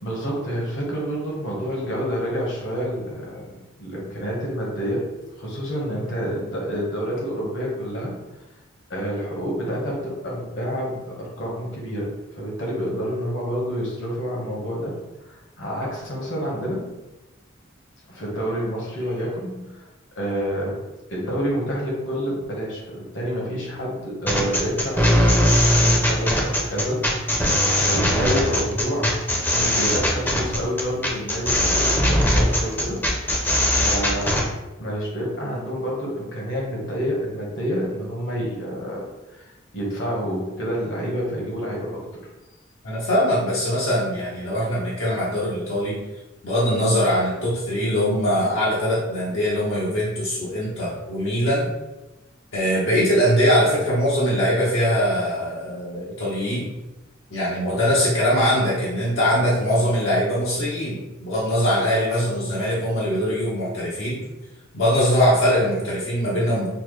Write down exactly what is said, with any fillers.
بالظبط، هي الفكرة برضه في موضوع الجودة راجع شوية ل- للإمكانيات المادية، خصوصا إن أنت الد- الدوريات الأوروبية كلها آه، الحقوق بتاعتها بتبقى متباعة بأرقام كبيرة، فبالتالي بيقدروا إن هما برضه يصرفوا على الموضوع ده، على عكس مثلا عندنا في الدوري المصري وليكن آه، الدوري متاح للكل ببلاش، فبالتالي مفيش حد آه، بيدفع كذا. فبالتالي الموضوع بيبقى كويس أوي برضه بالنسبة للنادي مش بيبقى عندهم برضو الإمكانية المادية المادية إن هم ي- يدفعوا كده اللعيبة فيجيبوا لعيبة أكتر. انا فاهمك، بس مثلا يعني لو احنا بنتكلم على الدوري الايطالي، بغض النظر عن التوب ثلاثة اللي هم اعلى ثلاث انديه اللي هم يوفنتوس وانتر وميلان، آه، بقيه الانديه على فكره معظم اللعيبه فيها آه، ايطاليين. يعني ما هو ده نفس الكلام عندك، ان انت عندك معظم اللعيبه مصريين، بغض النظر عن الاهلي مثلا والزمالك هم اللي بيقدروا يجيبوا محترفين، بغض النظر طبعا عن فرق المحترفين ما بيننا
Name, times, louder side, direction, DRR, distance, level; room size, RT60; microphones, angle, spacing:
voice 1, 0.0-3.5 3.8-5.0 5.4-8.2 8.9-16.9 18.1-19.9 20.1-20.8 21.1-29.2 29.5-34.5 34.8-42.0 52.9-53.0, equal, 70° left, -3 dB, 1.3 m, -28 dB
sound 1, 24.3-34.4, left 1 dB, 10° left, 0.5 m, -20 dB
voice 2, 42.8-46.0 46.4-51.7 52.5-56.7 57.3-64.2 64.7-66.7, equal, 85° left, -7 dB, 1.0 m, -22 dB
5.8 x 2.1 x 3.2 m, 1.0 s
head